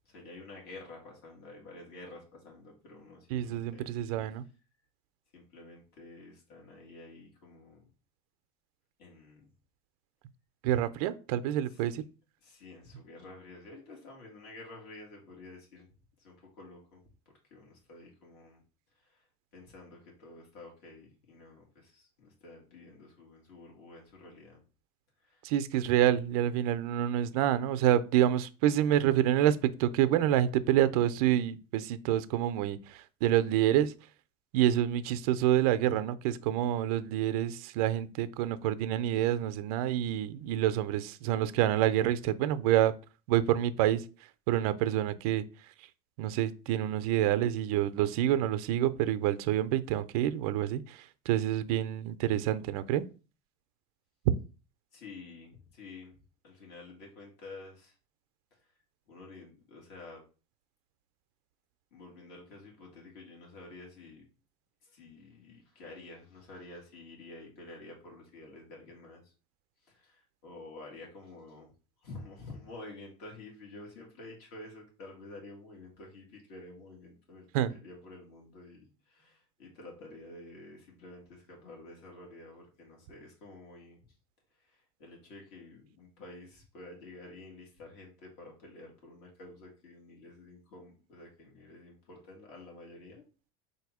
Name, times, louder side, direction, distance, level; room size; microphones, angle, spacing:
voice 1, 0.1-3.9 5.3-7.9 9.0-9.5 11.7-12.0 12.4-15.9 16.2-18.6 19.0-19.2 19.5-24.6 25.2-25.5 25.7-25.8 54.9-56.2 56.4-57.9 59.1-60.2 61.9-64.3 64.8-69.3 69.8-71.7 72.0-84.0 84.6-93.2, left 2 dB, 60° left, 2.2 m, -50 dB
voice 2, 3.3-4.5 10.6-12.0 25.4-33.9 34.5-42.9 43.3-44.0 44.5-45.4 46.2-51.0 51.3-53.1 54.3-54.4 77.5-77.7, right 12 dB, 75° right, 0.5 m, -27 dB
4.2 x 2.7 x 4.8 m
supercardioid pair, 140°, 19 cm